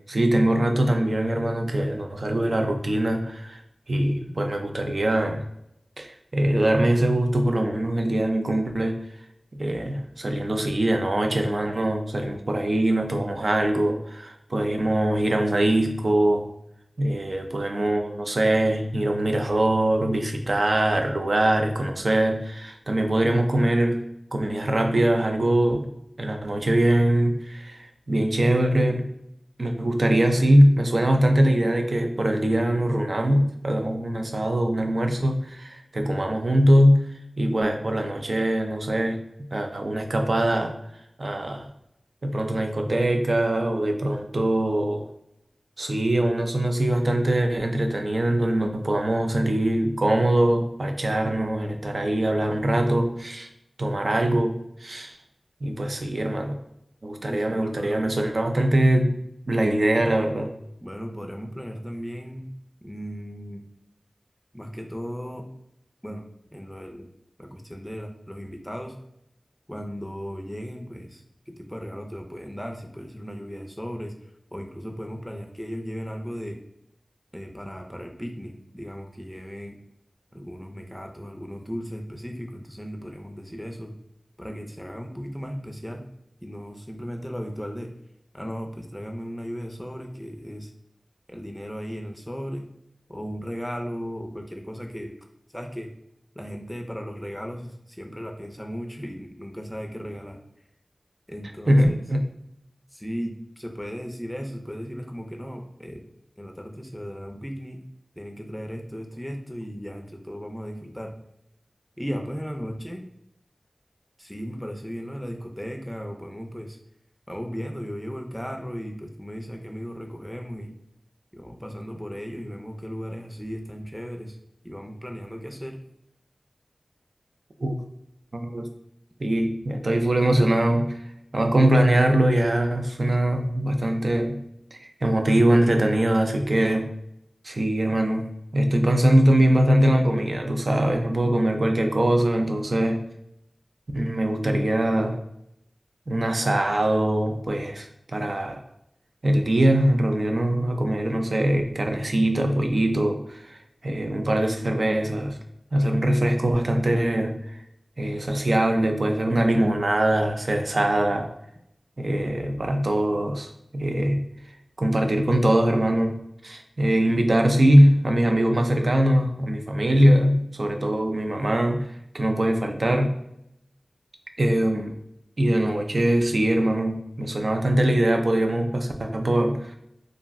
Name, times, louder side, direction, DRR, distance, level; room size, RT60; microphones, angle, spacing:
voice 1, 0.0-3.6 3.9-5.4 6.0-9.0 9.5-16.4 17.0-24.1 24.3-25.9 26.2-29.1 29.6-37.0 37.4-39.2 39.5-40.7 41.2-41.7 42.2-45.1 45.8-53.5 53.8-55.1 55.6-56.6 57.0-59.1 59.5-60.5 101.7-102.2 127.6-127.8 128.3-128.7 129.2-131.0 131.3-134.4 134.7-136.9 137.4-143.0 143.9-145.2 146.1-148.6 149.2-155.4 155.7-157.4 158.0-161.3 162.0-164.2 164.8-171.9 172.1-173.2 174.4-174.9 175.4-179.8, right 1 dB, 65° right, 4 dB, 0.4 m, -22 dB
voice 2, 57.2-58.1 60.8-62.5 62.8-63.6 64.5-65.5 66.0-66.2 66.5-67.1 67.4-69.0 69.7-74.1 74.5-76.6 77.3-79.8 80.3-83.9 84.4-86.0 86.4-87.9 88.3-90.7 91.3-92.6 93.1-95.1 95.5-95.9 96.4-100.4 101.3-102.0 102.9-106.0 106.4-107.8 108.1-111.1 112.0-113.0 114.2-116.8 117.3-120.7 121.3-124.4 124.6-125.8, equal, 5° left, 3 dB, 0.5 m, -36 dB
2.5 x 2.1 x 3.5 m, 0.79 s
wide cardioid pair, 50°, 0 cm